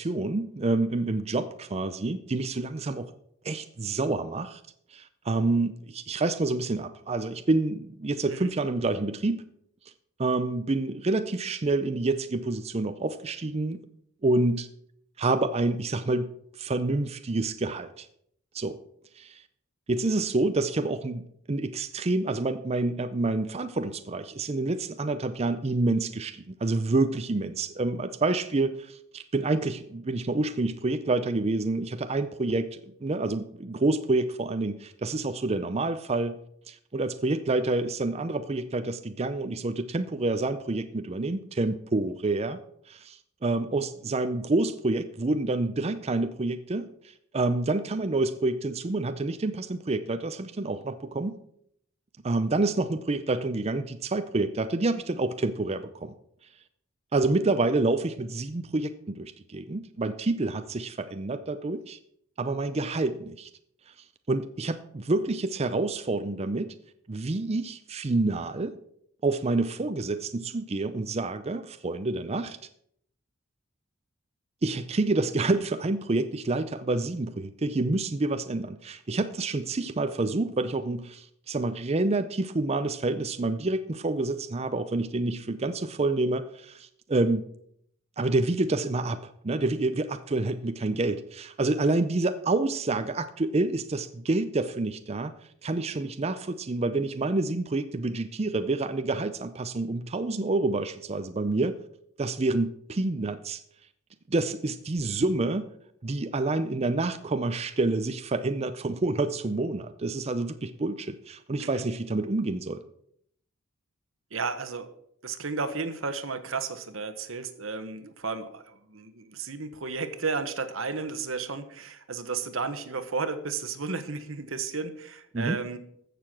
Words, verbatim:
Situation, ähm, im im Job quasi, die mich so langsam auch echt sauer macht. Ähm, ich ich reiße mal so ein bisschen ab. Also, ich bin jetzt seit fünf Jahren im gleichen Betrieb, ähm, bin relativ schnell in die jetzige Position auch aufgestiegen und habe ein, ich sage mal, vernünftiges Gehalt. So. Jetzt ist es so, dass ich aber auch 'n 'n extrem also mein mein, äh mein Verantwortungsbereich ist in den letzten anderthalb Jahren immens gestiegen, also wirklich immens. Ähm, als Beispiel, ich bin eigentlich bin ich mal ursprünglich Projektleiter gewesen. Ich hatte ein Projekt, ne, also Großprojekt vor allen Dingen. Das ist auch so der Normalfall. Und als Projektleiter ist dann 'n anderer Projektleiter ist gegangen und ich sollte temporär sein Projekt mit übernehmen, temporär. Ähm, aus seinem Großprojekt wurden dann drei kleine Projekte. Ähm, dann kam ein neues Projekt hinzu. Man hatte nicht den passenden Projektleiter, das habe ich dann auch noch bekommen. Ähm, dann ist noch eine Projektleitung gegangen, die zwei Projekte hatte, die habe ich dann auch temporär bekommen. Also, mittlerweile laufe ich mit sieben Projekten durch die Gegend. Mein Titel hat sich verändert dadurch, aber mein Gehalt nicht. Und ich habe wirklich jetzt Herausforderungen damit, wie ich final auf meine Vorgesetzten zugehe und sage: „Freunde der Nacht, ich kriege das Gehalt für ein Projekt, ich leite aber sieben Projekte. Hier müssen wir was ändern.“ Ich habe das schon zigmal versucht, weil ich auch ein, ich sage mal, relativ humanes Verhältnis zu meinem direkten Vorgesetzten habe, auch wenn ich den nicht für ganz so voll nehme. Ähm, aber der wiegelt das immer ab, ne? Der wiegelt wir aktuell hätten wir kein Geld. Also, allein diese Aussage: „Aktuell ist das Geld dafür nicht da“, kann ich schon nicht nachvollziehen, weil wenn ich meine sieben Projekte budgetiere, wäre eine Gehaltsanpassung um tausend Euro beispielsweise bei mir, das wären Peanuts. Das ist die Summe, die allein in der Nachkommastelle sich verändert von Monat zu Monat. Das ist also wirklich Bullshit. Und ich weiß nicht, wie ich damit umgehen soll. Ja, also das klingt auf jeden Fall schon mal krass, was du da erzählst. Ähm, vor allem ähm, sieben Projekte anstatt einem, das ist ja schon, also dass du da nicht überfordert bist, das wundert mich ein bisschen. Mhm. Ähm,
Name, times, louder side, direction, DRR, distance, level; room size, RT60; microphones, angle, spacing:
voice 1, 0.0-3.1 3.4-4.6 4.9-9.4 10.2-13.8 14.2-14.7 15.2-16.3 16.6-18.1 18.5-18.8 19.2-19.4 19.9-36.4 36.7-42.6 42.9-51.4 52.2-56.1 57.1-62.0 62.4-63.5 64.3-66.7 67.1-68.7 69.2-72.6 74.6-87.5 88.2-95.3 95.6-101.8 102.2-103.6 104.3-105.7 106.0-112.8 125.3-125.6, right 2 dB, 30° right, 10 dB, 0.5 m, -28 dB
voice 2, 114.3-114.9 115.2-125.8, right 4 dB, 80° right, 10 dB, 1.2 m, -33 dB
14.5 x 6.8 x 6.1 m, 0.70 s
head